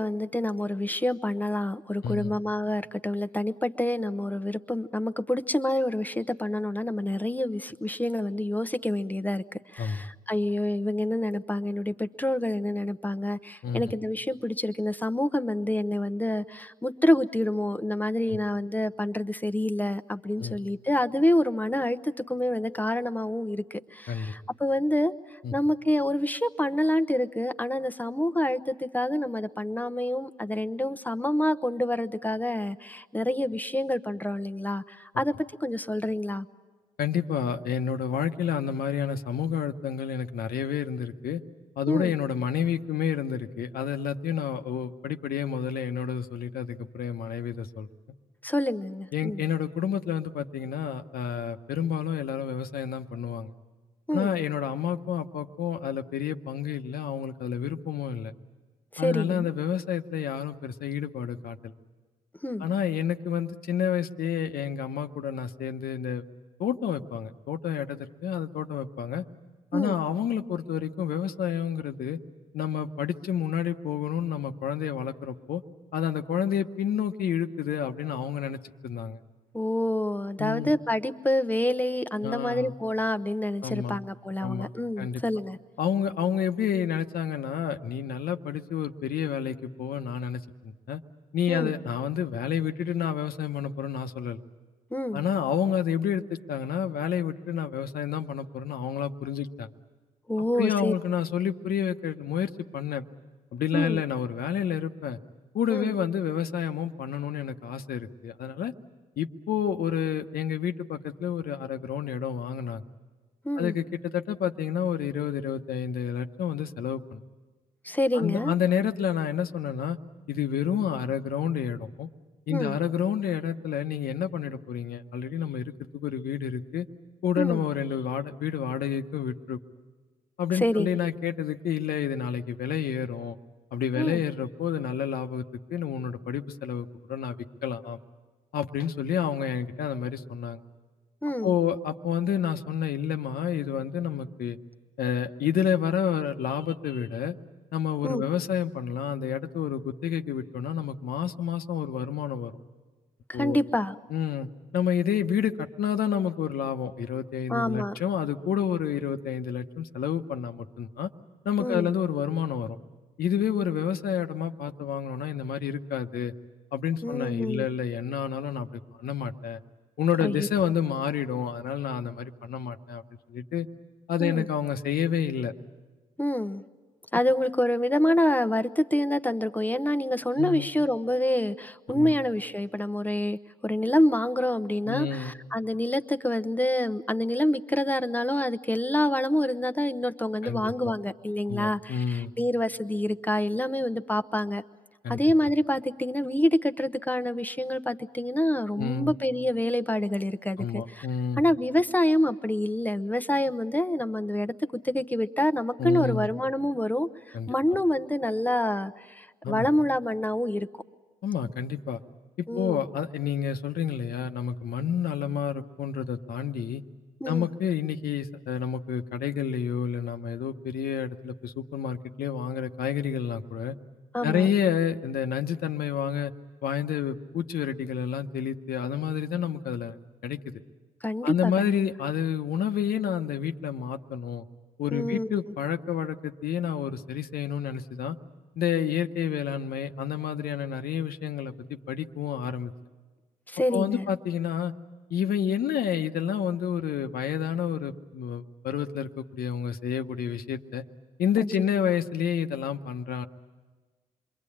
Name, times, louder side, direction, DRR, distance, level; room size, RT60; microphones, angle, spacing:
voice 1, 0.0-9.4 9.7-35.3 35.6-36.5 41.9-42.1 48.4-49.4 54.1-54.4 58.9-59.5 62.4-62.7 69.7-70.0 79.5-85.6 91.5-91.7 94.9-95.2 100.3-100.9 103.7-104.0 105.7-105.9 113.4-113.7 117.8-118.5 122.5-122.8 127.4-127.6 130.5-130.9 134.0-134.2 141.2-141.5 148.0-148.2 153.3-153.9 157.5-158.0 161.6-161.9 167.0-167.6 170.2-170.5 174.2-174.5 176.2-176.6 177.1-194.6 195.1-201.1 201.4-204.5 204.8-210.7 212.5-212.8 217.2-217.5 224.1-224.5 231.0-231.7 234.9-235.3 243.5-244.1, left 1 dB, 10° left, 10 dB, 0.9 m, -27 dB
voice 2, 37.0-41.4 41.8-47.9 49.1-53.5 54.1-58.3 59.0-61.7 62.6-66.2 66.6-69.2 69.7-72.2 72.5-75.6 75.9-79.2 80.4-80.7 82.2-82.7 83.6-84.0 84.4-84.7 85.0-85.2 85.8-91.0 91.3-94.4 95.1-99.7 100.6-103.0 103.5-105.2 105.5-108.7 109.2-112.8 113.6-117.2 118.1-120.0 120.3-122.1 122.5-126.9 127.2-129.6 130.4-133.4 133.7-135.4 135.7-137.4 137.6-138.0 138.5-140.6 141.4-144.6 145.0-147.4 147.7-152.6 153.3-153.6 154.1-161.1 161.4-162.8 163.2-166.3 166.7-169.6 170.0-173.0 173.3-173.7 174.1-175.5 180.4-180.7 181.9-182.1 184.9-185.3 190.4-190.9 191.5-192.3 195.0-195.5 198.8-199.1 200.6-201.4 205.8-206.3 207.3-207.5 209.4-209.7 211.2-212.0 212.4-216.8 217.3-223.7 224.2-226.3 226.6-230.0 230.2-230.6 231.2-234.4 234.8-238.2 238.6-241.5 241.9-242.7 243.7-244.7 245.1-250.8 251.2-253.3, left 8 dB, 70° left, 7 dB, 1.0 m, -29 dB
27.0 x 22.5 x 8.6 m, 1.3 s
supercardioid pair, 65°, 16 cm